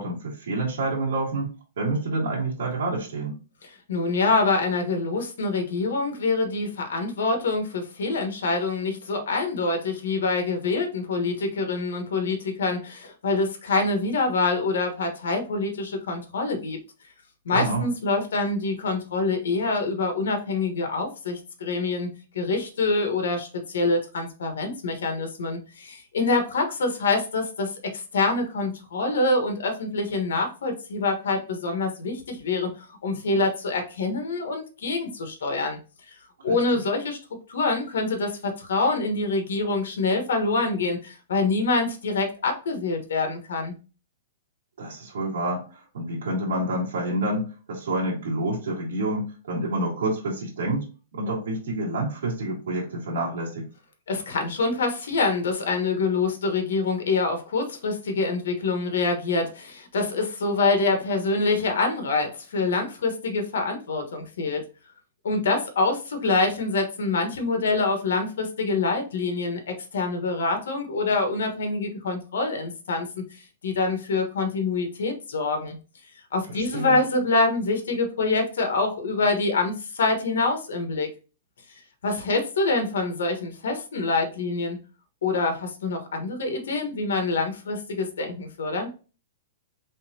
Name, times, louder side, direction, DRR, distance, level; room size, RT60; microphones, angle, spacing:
voice 1, 0.0-1.5 1.8-3.4 17.5-17.8 36.5-36.6 44.8-50.9 51.1-53.7 76.5-77.0, right 2 dB, 70° right, -3 dB, 1.8 m, -28 dB
voice 2, 3.6-16.8 17.4-22.1 22.3-35.8 36.1-36.2 36.4-37.2 37.5-43.7 54.1-64.6 65.2-75.8 76.3-81.1 82.0-84.8 85.2-88.9, left 3 dB, 85° left, 6 dB, 1.2 m, -26 dB
3.9 x 3.4 x 2.8 m, 0.34 s
hypercardioid pair, 165°, 0 cm